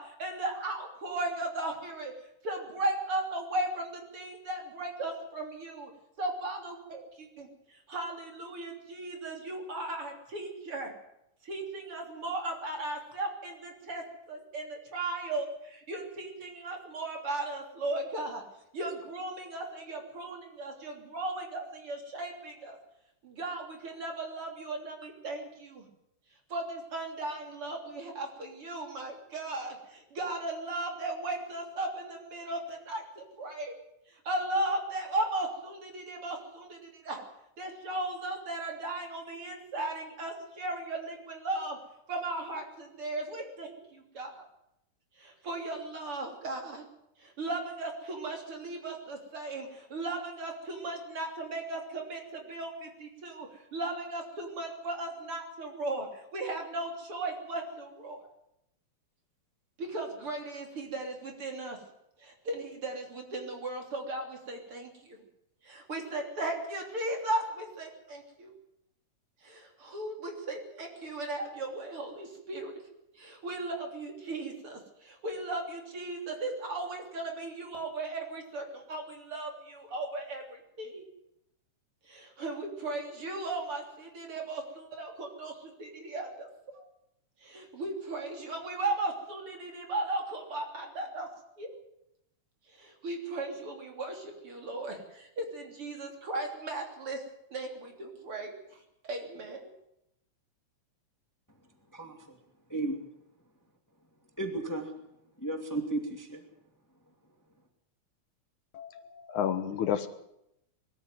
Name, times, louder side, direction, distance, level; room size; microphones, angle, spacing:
voice 1, 0.0-2.1 2.4-5.9 6.2-10.9 11.4-18.4 18.7-22.8 23.2-25.9 26.5-33.7 34.1-37.2 37.6-41.8 42.1-44.5 45.2-46.8 47.2-58.3 59.8-61.8 62.2-65.2 65.6-68.5 69.4-72.7 73.2-81.1 82.1-86.5 86.7-86.8 87.4-91.3 91.6-91.7 92.8-97.2 97.5-99.7, right 2 dB, 45° right, 4.1 m, -36 dB
voice 2, 101.9-102.4 102.7-103.0 104.4-104.9 105.4-106.4, right 2 dB, 5° left, 1.9 m, -34 dB
voice 3, 108.7-110.1, left 9 dB, 75° left, 2.6 m, -31 dB
21.5 x 14.0 x 9.3 m
omnidirectional pair, 3.5 m